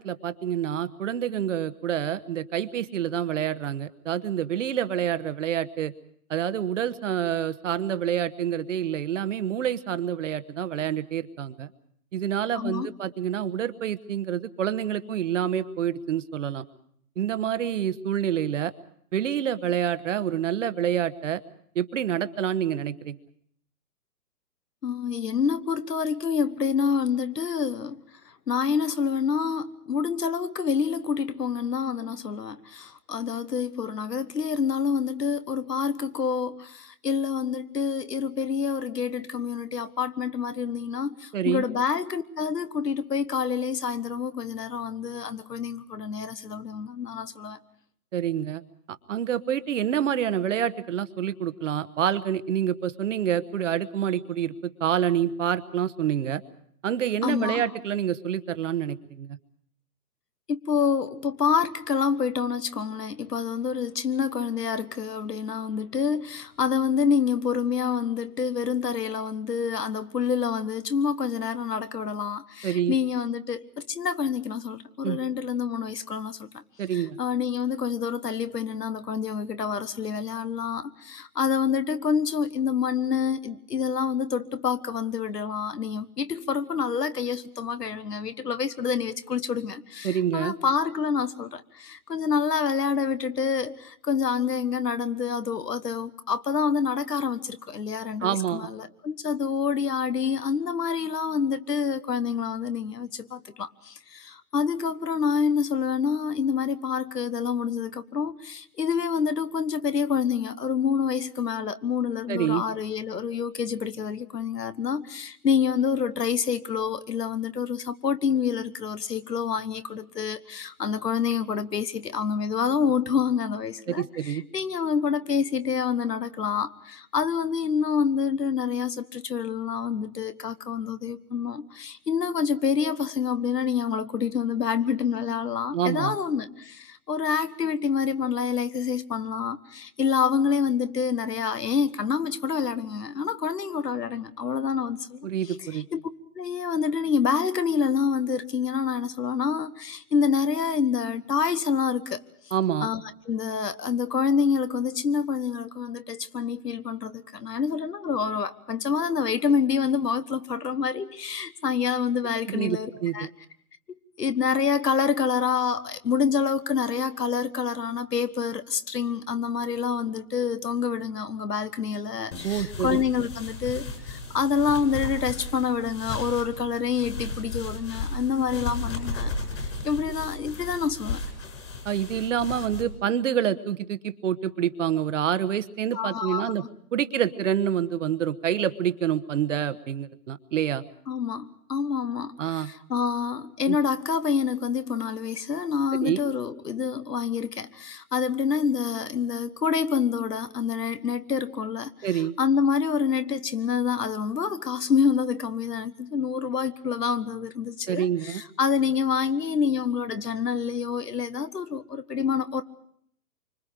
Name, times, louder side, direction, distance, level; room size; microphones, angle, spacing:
voice 1, 0.0-5.9 6.3-11.7 12.1-16.6 17.2-18.7 19.1-21.4 21.7-23.2 41.3-41.6 48.1-48.6 49.1-56.4 56.8-59.4 72.6-73.0 75.0-75.2 76.8-77.2 90.0-90.5 98.2-98.7 112.3-112.6 123.9-124.4 135.7-136.1 145.2-145.8 152.5-152.9 162.5-163.3 172.4-173.0 181.8-186.6 186.9-190.8 192.4-192.7 193.7-193.8 196.0-196.2 202.0-202.3 207.9-208.4, right 9 dB, 50° right, 1.1 m, -27 dB
voice 2, 12.5-12.9 24.8-28.0 28.5-47.6 57.2-57.6 60.5-76.6 76.9-145.3 145.7-146.0 146.4-152.2 152.8-153.0 153.3-163.3 164.2-179.3 179.8-181.2 185.9-186.7 191.1-201.9 202.4-212.6, left 6 dB, 85° left, 1.4 m, -27 dB
sound 1, 172.3-182.8, left 3 dB, 50° left, 7.3 m, -34 dB
25.5 x 25.0 x 5.0 m
hypercardioid pair, 145°, 47 cm